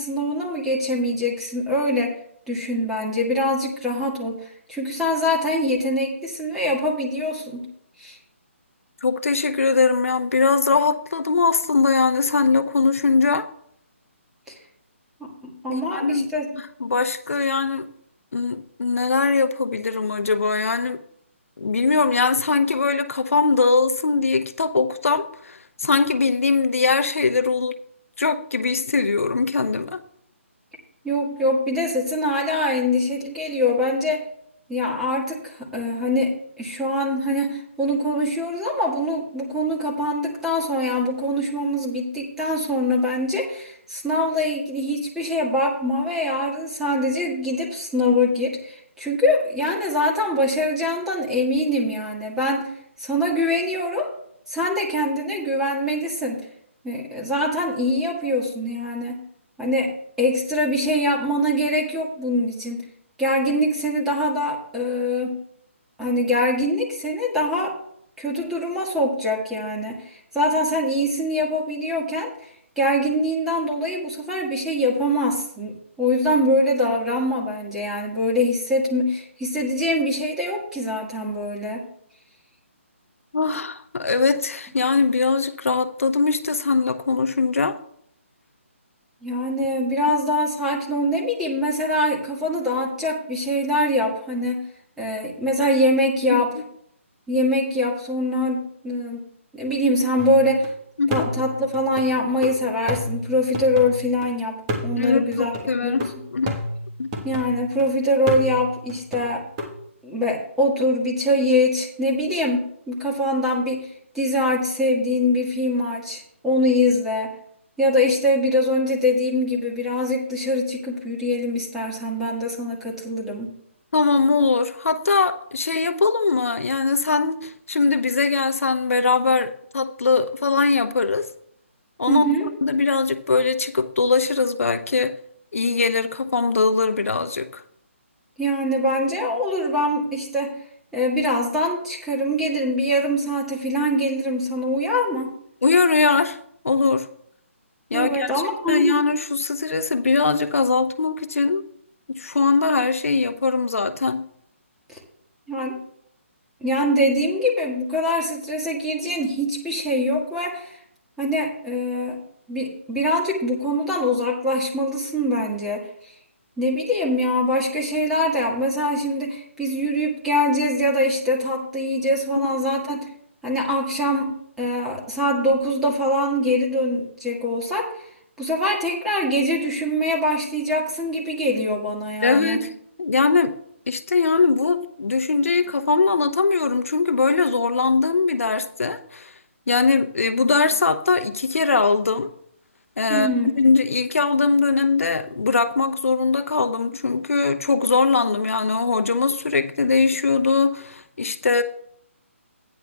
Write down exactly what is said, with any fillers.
sınavına mı geçemeyeceksin? Öyle düşün bence. Birazcık rahat ol. Çünkü sen zaten yeteneklisin ve yapabiliyorsun. Çok teşekkür ederim ya. Biraz rahatladım aslında yani seninle konuşunca. Ama işte Başka yani n- neler yapabilirim acaba? Yani bilmiyorum yani sanki böyle kafam dağılsın diye kitap okusam sanki bildiğim diğer şeyleri unutacak gibi hissediyorum kendimi. yok yok, bir de sesin hala endişeli geliyor. Bence ya artık e, hani şu an hani bunu konuşuyoruz ama bunu bu konu kapandıktan sonra, yani bu konuşmamız bittikten sonra bence sınavla ilgili hiçbir şeye bakma ve yarın sadece gidip sınava gir. Çünkü yani zaten başaracağından eminim yani. Ben sana güveniyorum. Sen de kendine güvenmelisin. E, Zaten iyi yapıyorsun yani. Hani ekstra bir şey yapmana gerek yok bunun için. Gerginlik seni daha da e, hani gerginlik seni daha kötü duruma sokacak yani. Zaten sen iyisini yapabiliyorken gerginliğinden dolayı bu sefer bir şey yapamazsın. O yüzden böyle davranma bence, yani böyle hissetme, hissedeceğin bir şey de yok ki zaten böyle. Ah, evet yani birazcık rahatladım işte seninle konuşunca. Yani biraz daha sakin ol, ne bileyim, mesela kafanı dağıtacak bir şeyler yap, hani e, mesela yemek yap, yemek yap sonra e, ne bileyim, sen böyle Hı ta- hı. tatlı falan yapmayı seversin, profiterol falan yap, onları Evet güzel çok severim. yapıyorsun. Yani profiterol yap işte, ve otur bir çay iç, ne bileyim, kafandan bir dizi aç, sevdiğin bir film aç, onu izle. Ya da işte biraz önce dediğim gibi birazcık dışarı çıkıp yürüyelim, istersen ben de sana katılırım. Tamam olur. Hatta şey yapalım mı? Yani sen şimdi bize gelsen beraber tatlı falan yaparız. Hı Ondan hı. sonra da birazcık böyle çıkıp dolaşırız belki. İyi gelir, kafam dağılır birazcık. Yani bence olur, ben işte e, birazdan çıkarım gelirim, bir yarım saate falan gelirim, sana uyar mı? Uyar uyar. Olur. Ya Evet ama gerçekten yani şu stresi birazcık azaltmak için şu anda her şeyi yaparım zaten. yani Yani dediğim gibi bu kadar strese gireceğin hiçbir şey yok ve hani e, bir, birazcık bu konudan uzaklaşmalısın bence. Ne bileyim ya, başka şeyler de yap. Mesela şimdi biz yürüyüp geleceğiz ya da işte tatlı yiyeceğiz falan, zaten hani akşam e, saat dokuzda falan geri dönecek olsak bu sefer tekrar gece düşünmeye başlayacaksın gibi geliyor bana yani. Evet. Yani işte yani bu düşünceyi kafamdan atamıyorum. Çünkü böyle zorlandığım bir dersti. Yani e, bu dersi hatta iki kere aldım. E, Hmm. Şimdi ilk aldığım dönemde bırakmak zorunda kaldım. Çünkü çok zorlandım. Yani o hocamız sürekli değişiyordu. İşte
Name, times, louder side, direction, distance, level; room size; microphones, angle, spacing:
voice 1, 0.0-2.1 2.5-7.6 8.0-8.2 15.2-16.5 31.0-34.2 34.7-36.3 36.6-52.7 53.0-54.1 54.5-56.4 56.8-59.2 59.6-59.9 60.2-62.8 63.2-65.3 66.0-67.7 68.2-72.3 72.8-81.8 89.2-94.6 95.0-96.5 97.3-99.2 99.5-100.6 101.1-104.6 104.8-105.6 105.8-106.0 107.2-109.4 110.0-117.3 117.8-123.5 132.1-132.5 138.4-140.5 140.9-145.3 147.9-149.0 154.9-155.0 155.5-155.7 156.6-160.8 161.2-162.2 162.5-165.8 166.6-173.0 173.4-174.3 174.6-178.1 178.4-182.6 193.1-193.5, left 1 dB, 5° right, 1.7 m, -23 dB
voice 2, 9.0-13.5 15.7-16.3 16.8-17.9 18.3-21.0 21.6-27.7 28.2-30.0 83.3-87.8 96.3-96.4 101.0-101.3 105.0-106.5 107.0-107.1 123.9-131.3 132.0-132.3 132.6-135.2 135.5-137.6 145.6-146.4 146.6-147.1 147.9-148.4 148.7-151.6 152.1-154.2 172.4-172.5 182.2-182.7 183.0-183.5 183.9-189.3 189.7-192.3 193.0-193.3 193.6-201.6, left 4 dB, 80° left, 0.7 m, -21 dB
sound 1, 100.2-100.7 101.1-104.3 104.7-107.8 108.3-109.7, equal, 25° right, 1.4 m, -31 dB
15.0 x 9.6 x 2.3 m
hypercardioid pair, 155°, 7 cm